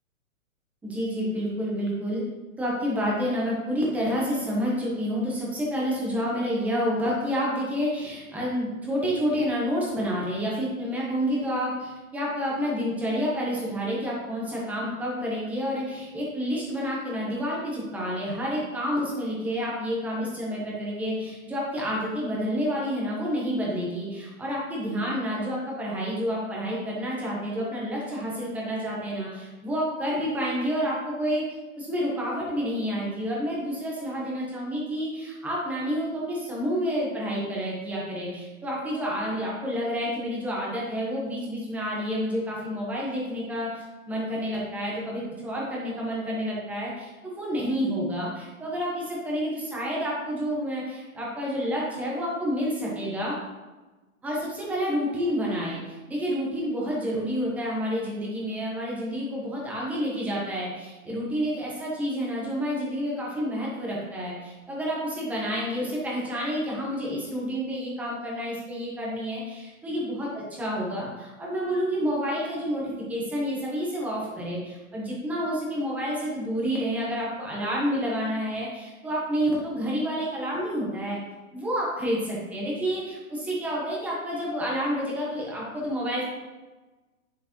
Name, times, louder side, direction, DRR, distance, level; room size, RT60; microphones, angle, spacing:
voice 1, 0.8-2.2 2.6-53.4 54.2-72.8 73.1-81.2 81.5-82.2 82.5-86.2, equal, 5° right, -4 dB, 0.9 m, -29 dB
9.9 x 6.0 x 3.0 m, 1.2 s
hypercardioid pair, 160°, 42 cm